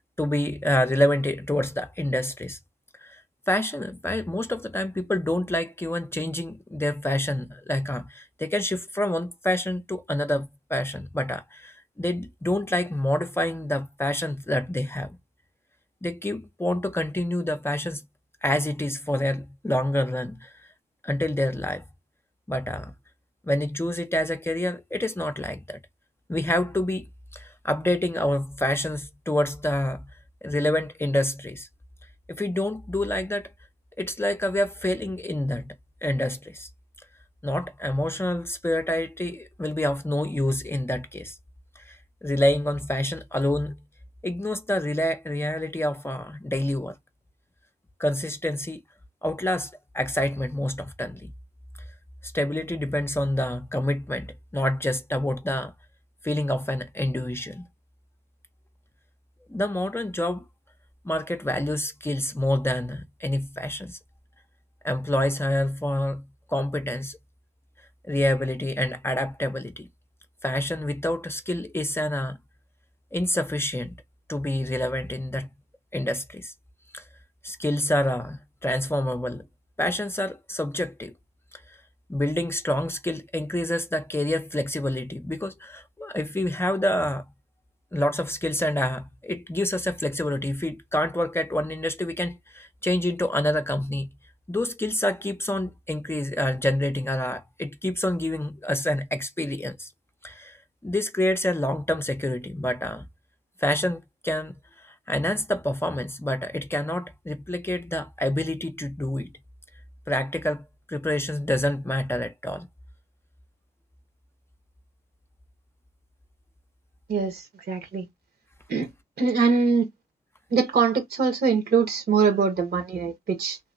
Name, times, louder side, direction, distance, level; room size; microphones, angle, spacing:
voice 1, 0.2-2.6 3.0-3.2 3.5-15.2 16.0-18.0 18.4-20.5 21.0-21.8 22.5-22.9 23.4-25.8 26.3-27.1 27.3-30.1 30.4-31.7 32.3-33.5 34.0-35.7 36.0-36.7 37.4-41.4 41.8-43.8 44.2-47.0 48.0-48.8 49.2-51.3 52.2-55.7 56.2-57.6 59.5-60.4 61.0-64.0 64.8-67.2 68.0-69.9 70.4-72.4 73.1-74.0 74.3-75.5 75.9-76.5 76.9-77.0 77.4-79.5 79.8-81.1 81.5-81.8 82.1-87.2 87.9-94.1 94.5-99.9 100.2-100.6 100.8-103.1 103.6-109.3 110.1-110.6 110.9-112.7, left 1 dB, 15° left, 0.6 m, -27 dB
voice 2, 117.1-117.4 117.7-118.0 118.7-118.9 119.2-119.9 120.5-123.6, right 5 dB, 65° right, 1.3 m, -23 dB
3.0 x 2.8 x 2.5 m
supercardioid pair, 45°, 18 cm